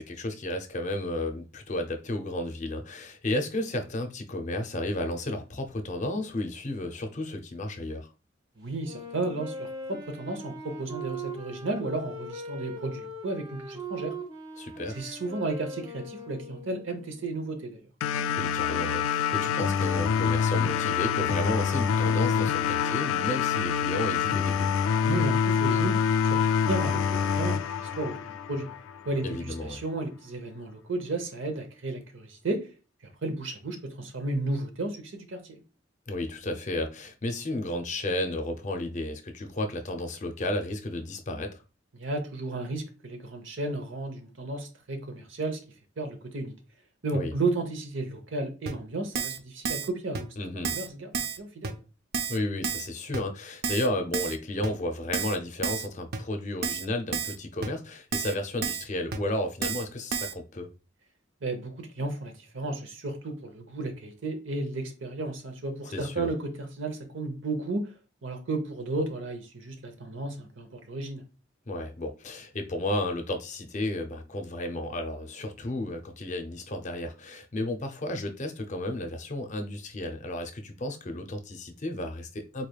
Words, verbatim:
C'est quelque chose qui reste quand même, heu, plutôt adapté aux grandes villes, hein. Et est-ce que certains petits commerces arrivent à lancer leurs propres tendances ou ils suivent surtout ce qui marche ailleurs? Oui, certains lancent leur propre tendance en proposant des recettes originales ou alors en revisitant des produits locaux avec une touche étrangère. C'est Super. souvent dans les quartiers créatifs où la clientèle aime tester les nouveautés d'ailleurs. Oui, carrément, ouais. Et tu penses qu'un commerçant motivé peut vraiment lancer une tendance dans son quartier, même si les clients hésitent au début? Oui, en plus au début, surtout bien parler aux habitants et de l'histoire autour du produit. Ouais, les Évidemment, ouais. dégustations et les petits événements locaux, déjà, ça aide à créer la curiosité. Puis après, le bouche à bouche peut transformer une nouveauté en succès du quartier. Oui, tout à fait, hein. Mais si une grande chaîne reprend l'idée, est-ce que tu crois que la tendance locale risque de disparaître? Il y a toujours un risque que les grandes chaînes rendent une tendance très commerciale, ce qui fait perdre le côté unique. Mais bon, Oui. l'authenticité locale et l'ambiance, ça reste difficile à copier, hein, donc certains Mhm. commerces gardent leurs clients fidèles. Oui, oui, ça c'est sûr, hein. D'ailleurs, euh, bon, les clients voient vraiment la différence entre un produit original d'un petit commerce et sa version industrielle. Ou alors, finalement, est-ce que c'est ça qu'on peut? Ben, beaucoup de clients font la différence, surtout pour le goût, la qualité et l'expérience, hein. Tu vois, pour C'est certains, le sûr. côté artisanal, ça compte beaucoup, ou alors que pour d'autres, voilà, il suit juste la tendance, hein, peu importe l'origine. Ouais, bon. Et pour moi, hein, l'authenticité, euh, ben, compte vraiment. Alors, surtout euh, quand il y a une histoire derrière. Mais bon, parfois, je teste quand même la version industrielle. Alors, est-ce que tu penses que l'authenticité va rester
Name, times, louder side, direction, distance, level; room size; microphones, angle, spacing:
voice 1, 0.0-8.1 14.6-15.0 18.4-24.7 29.2-29.8 36.1-41.6 47.1-47.3 50.4-50.8 52.3-60.7 65.9-66.3 71.7-82.7, left 1 dB, 40° left, 0.6 m, -33 dB
voice 2, 8.6-14.1 14.9-17.8 25.0-25.9 26.3-28.7 29.1-32.6 33.0-35.6 41.9-45.6 46.0-46.5 47.0-50.3 50.7-51.8 61.4-67.9 68.2-71.2, right 2 dB, 75° right, 0.9 m, -33 dB
Wind instrument woodwind instrument, 8.8-17.4, right 1 dB, 20° right, 0.7 m, -40 dB
sound 1, 18.0-29.0, left 7 dB, 85° left, 0.3 m, -26 dB
Keyboard (musical), 48.7-48.8 49.1-49.4 49.6-49.9 50.1-50.2 50.6-50.9 51.1-51.4 51.6-51.7 52.1-52.4 52.6-52.9 53.1-53.2 53.6-53.9 54.1-54.4 54.6-54.7 55.1-55.4 55.6-55.9 56.1-56.2 56.6-56.9 57.1-57.4 57.6-57.7 58.1-58.3 58.6-58.8 59.1-59.2 59.6-59.8 60.1-60.3, right 6 dB, 55° right, 0.5 m, -30 dB
4.0 x 3.3 x 2.3 m
head